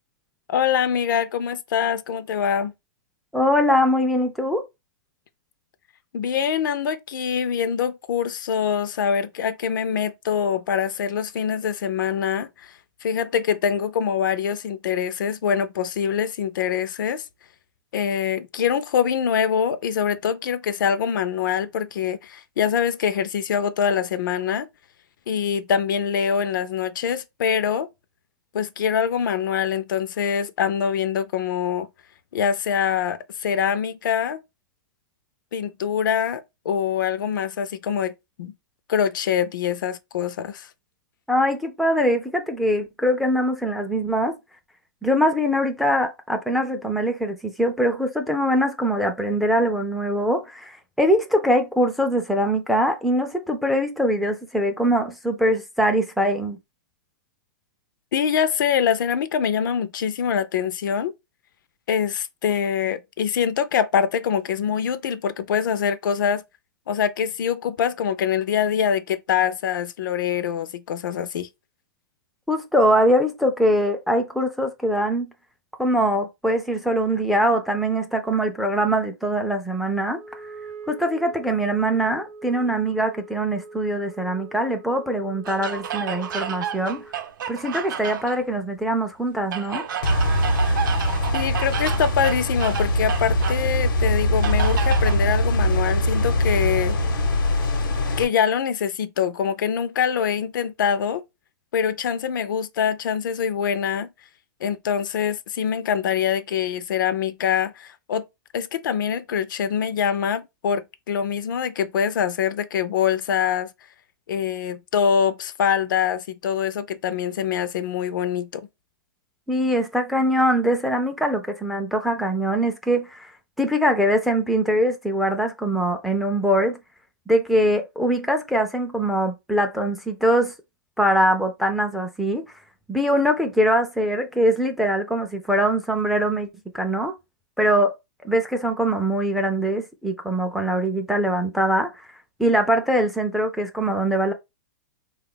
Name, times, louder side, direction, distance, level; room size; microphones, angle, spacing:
voice 1, 0.5-2.7 6.1-17.2 17.9-24.7 25.3-27.9 28.5-31.9 32.3-34.4 35.5-38.5 38.9-40.7 58.1-61.1 61.9-66.4 66.9-71.5 91.3-97.0 98.2-101.2 101.7-104.1 104.6-108.3 108.5-113.7 114.3-118.7, left 8 dB, 75° left, 0.5 m, -24 dB
voice 2, 3.3-4.6 41.3-44.3 45.0-56.6 72.5-75.3 75.8-80.2 80.9-87.1 87.5-89.8 119.5-123.3 123.6-126.8 127.3-130.5 131.0-132.4 132.9-136.5 136.7-137.1 137.6-137.9 138.2-141.9 142.4-144.3, equal, ahead, 0.4 m, -22 dB
Wind instrument woodwind instrument, 80.1-87.2, right 4 dB, 35° right, 0.7 m, -42 dB
sound 1, 85.5-88.4 89.5-93.7 94.4-95.2, right 8 dB, 75° right, 0.6 m, -31 dB
sound 2, 90.0-98.2, left 1 dB, 90° left, 0.9 m, -22 dB
3.5 x 2.3 x 3.7 m
hypercardioid pair, 155°, 11 cm